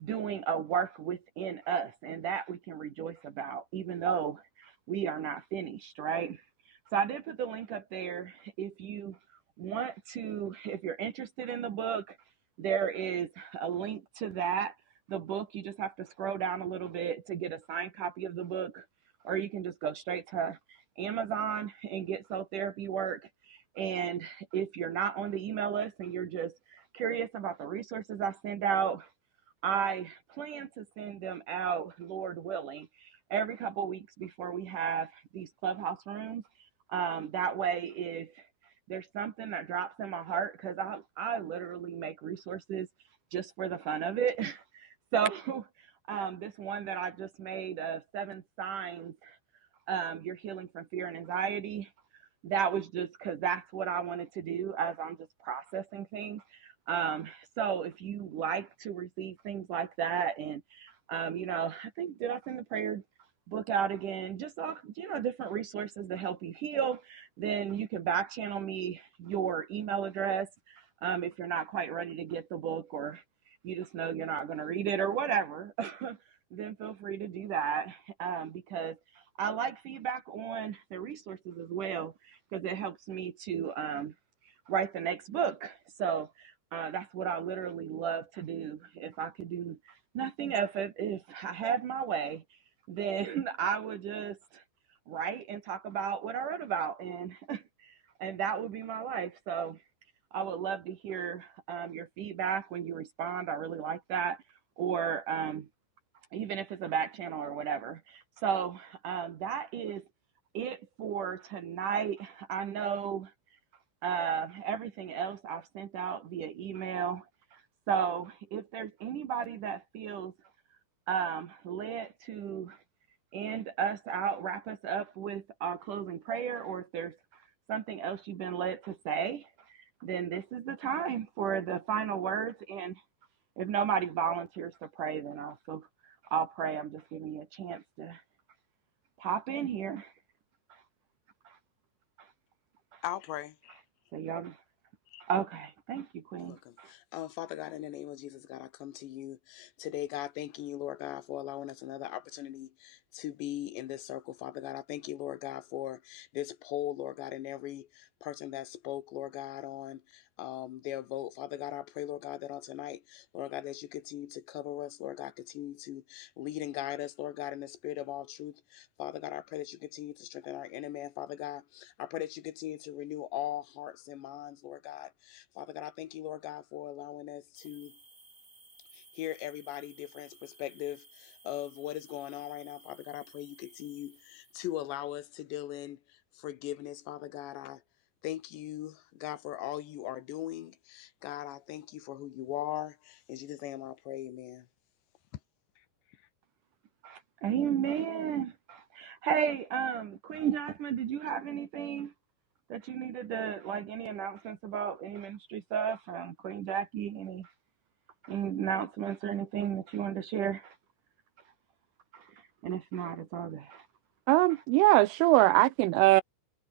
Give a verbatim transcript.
doing a work within us, and that we can rejoice about, even though we are not finished, right? So I did put the link up there. If you want to, if you're interested in the book, there is a link to that. The book, you just have to scroll down a little bit to get a signed copy of the book, or you can just go straight to Amazon and get Soul Therapy Work. And if you're not on the email list and you're just curious about the resources I send out, I plan to send them out, Lord willing, every couple weeks before we have these clubhouse rooms. Um, that way, if there's something that drops in my heart, because I, I literally make resources just for the fun of it. So um, this one that I just made, uh, seven signs um, you're healing from fear and anxiety, that was just because that's what I wanted to do as I'm just processing things. Um, so if you like to receive things like that, and, um, you know, I think, did I send the prayer book out again? Just, all, you know, different resources to help you heal, then you can back channel me your email address. Um, if you're not quite ready to get the book, or you just know you're not going to read it or whatever, then feel free to do that. Um, because I like feedback on the resources as well, because it helps me to, um, write the next book. So, Uh, that's what I literally love to do. If I could do nothing else, if, if I had my way, then I would just write and talk about what I wrote about, and and that would be my life. So I would love to hear um, your feedback when you respond. I really like that. Or um, even if it's a back channel or whatever. So um, that is it for tonight. I know Uh, everything else I've sent out via email. So if there's anybody that feels um, led to end us out, wrap us up with our closing prayer, or if there's something else you've been led to say, then this is the time for the final words. And if nobody volunteers to pray, then also I'll pray. I'm just giving you a chance to pop in here. I'll pray. So y'all, okay. Thank you, Queen. Welcome. Um, Father God, in the name of Jesus, God, I come to you today, God, thanking you, Lord God, for allowing us another opportunity to be in this circle, Father God. I thank you, Lord God, for this poll, Lord God, and every person that spoke, Lord God, on um, their vote. Father God, I pray, Lord God, that on tonight, Lord God, that you continue to cover us, Lord God, continue to lead and guide us, Lord God, in the spirit of all truth. Father God, I pray that you continue to strengthen our inner man, Father God. I pray that you continue to renew all hearts and minds, Lord God. Father God, I thank you, Lord God, for allowing us to hear everybody different perspective of what is going on right now. Father God, I pray you continue to allow us to deal in forgiveness. Father God, I thank you, God, for all you are doing. God, I thank you for who you are. In Jesus' name I pray, amen. Amen. Hey, um, Queen Jasmine, did you have anything that you needed to, like, any announcements about any ministry stuff from Queen Jackie? Any, any announcements or anything that you wanted to share? And if not, it's all good. Um, yeah, sure. I can uh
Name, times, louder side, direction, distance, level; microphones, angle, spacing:
voice 1, 0.0-6.4 6.7-9.2 9.6-12.2 12.6-14.7 15.1-18.8 19.2-23.2 23.5-29.1 29.6-36.4 36.9-38.4 38.9-42.9 43.3-45.7 46.1-49.4 49.9-51.9 52.4-55.2 55.4-63.0 63.5-73.2 73.6-76.2 76.5-79.0 79.4-84.1 84.7-92.4 92.9-94.6 95.1-97.9 98.2-99.8 100.3-104.4 104.8-105.7 106.3-110.0 110.5-113.3 114.0-117.2 117.5-117.6 117.9-120.3 121.1-122.8 123.3-127.2 127.7-133.0 133.6-138.2 139.2-140.1 140.7-140.8 141.4-141.6 142.2-142.3 142.9-143.0 144.1-144.6 145.2-146.9 197.0-202.1 202.7-207.5 208.2-210.8 212.1-212.3 212.6-213.9, right 8 dB, 60° right, 2.2 m, -34 dB
voice 2, 143.0-143.8 145.1-145.2 146.4-178.0 178.9-187.8 188.2-194.7, left 13 dB, 70° left, 3.4 m, -39 dB
sound 1, 177.6-184.8, right 2 dB, 15° right, 5.8 m, -58 dB
voice 3, 214.3-216.2, right 20 dB, 85° right, 3.2 m, -21 dB
omnidirectional pair, 5.8 m